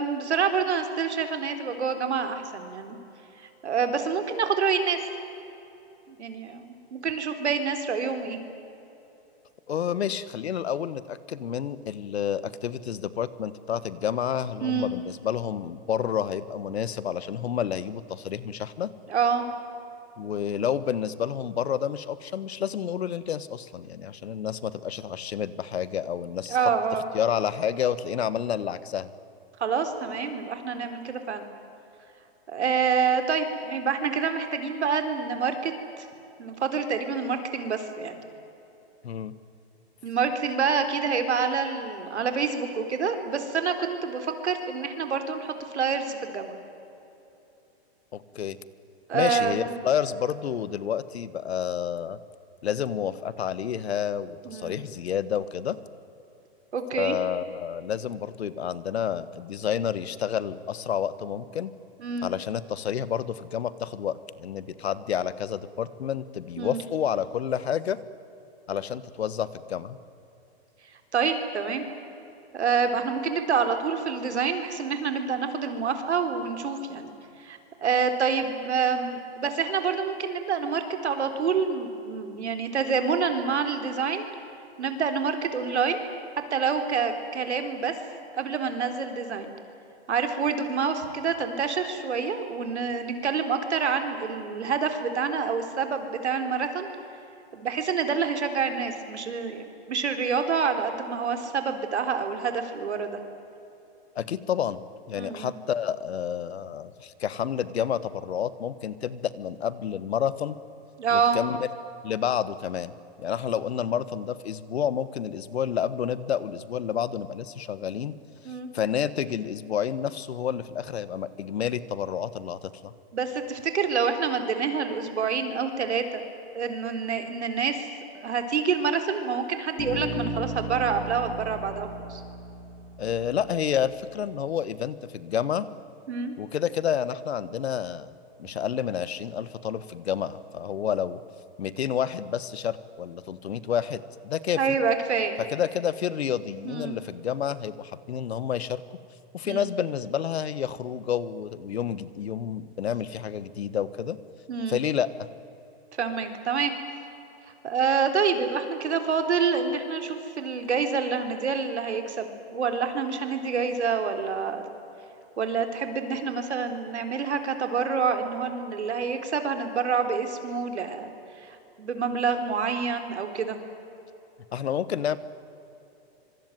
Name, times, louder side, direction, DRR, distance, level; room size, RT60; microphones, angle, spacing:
voice 1, 0.0-3.0 3.4-5.0 6.1-8.4 14.6-14.9 19.1-19.5 26.5-27.1 29.6-31.5 32.5-36.1 36.4-38.2 40.0-46.6 49.1-49.7 54.4-54.8 56.7-57.2 62.0-62.3 66.6-66.8 71.1-71.9 72.5-84.3 84.8-86.0 86.5-87.9 88.3-89.5 90.1-96.9 97.5-103.2 105.1-105.5 111.0-111.4 118.4-118.7 123.1-126.2 126.5-127.9 128.1-132.2 136.1-136.3 144.6-145.4 146.6-147.0 149.5-149.7 154.5-154.8 156.0-156.8 157.6-164.6 165.4-171.1 171.4-173.6, right 6 dB, 90° right, 7 dB, 4.1 m, -27 dB
voice 2, 9.7-18.9 20.2-26.7 27.1-29.1 39.0-39.3 48.1-48.6 49.1-52.2 52.6-55.8 56.9-61.7 62.2-68.0 68.7-70.0 104.1-104.8 105.1-110.6 111.1-111.7 112.0-112.9 113.2-118.1 118.5-122.9 133.0-135.7 136.4-141.2 141.6-144.6 145.5-148.8 149.3-154.2 154.7-155.3 174.5-175.2, left 9 dB, 70° left, 16 dB, 1.5 m, -29 dB
Bass guitar, 129.8-133.8, right 1 dB, 20° left, 3.4 m, -35 dB
25.5 x 23.5 x 9.3 m, 3.0 s
hypercardioid pair, 165°, 33 cm